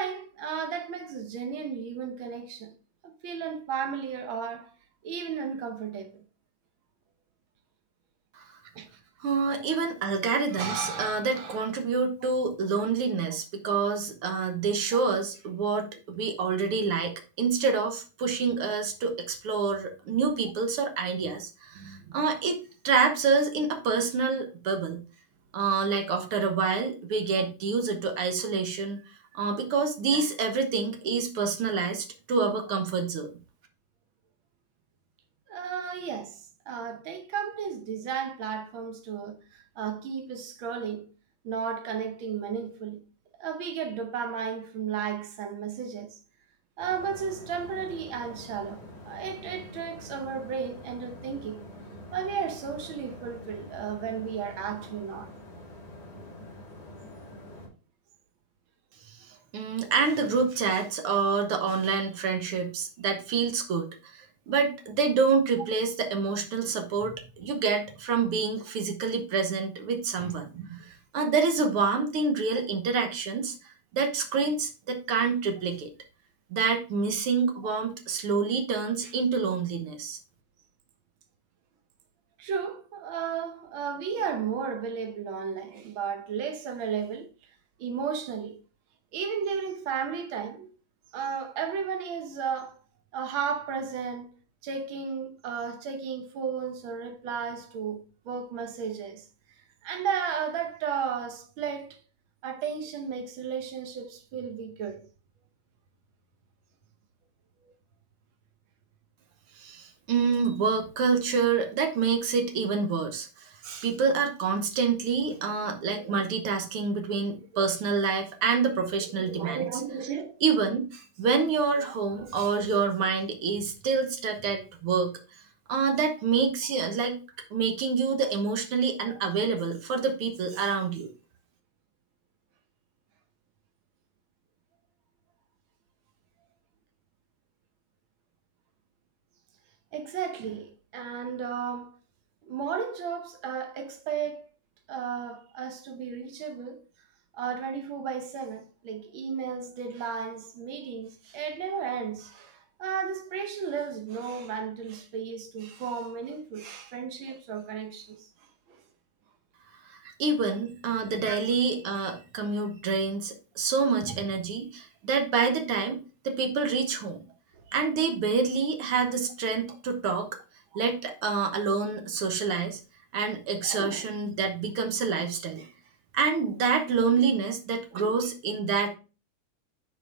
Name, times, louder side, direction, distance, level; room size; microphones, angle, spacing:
voice 1, 0.0-2.7 3.0-4.7 5.0-6.2 8.7-9.0 21.7-22.2 35.5-41.0 41.4-43.0 43.4-46.1 46.8-51.6 52.1-55.3 77.6-77.7 82.4-87.3 87.8-88.6 89.1-90.7 91.1-92.8 93.1-94.3 94.6-99.3 99.8-102.0 102.4-105.1 109.6-109.7 115.9-116.2 117.5-117.7 119.0-120.4 122.2-122.3 139.9-142.0 142.4-144.4 144.9-146.8 147.3-158.3 158.7-158.8 160.0-160.1 161.3-161.4 170.7-170.8 173.6-174.1 177.2-177.3 177.9-178.2, right 7 dB, 75° right, 1.1 m, -34 dB
voice 2, 9.2-22.6 22.8-25.0 25.5-29.0 29.3-33.3 59.1-59.2 59.5-75.9 76.5-80.2 109.6-119.8 120.4-125.2 125.7-127.1 127.5-131.1 159.8-166.0 166.2-167.2 167.7-170.3 170.7-172.8 173.1-175.7 176.1-178.9, right 5 dB, 60° right, 1.6 m, -27 dB
sound 1, 46.8-57.7, left 1 dB, 55° left, 4.3 m, -45 dB
9.6 x 4.4 x 3.4 m
omnidirectional pair, 3.5 m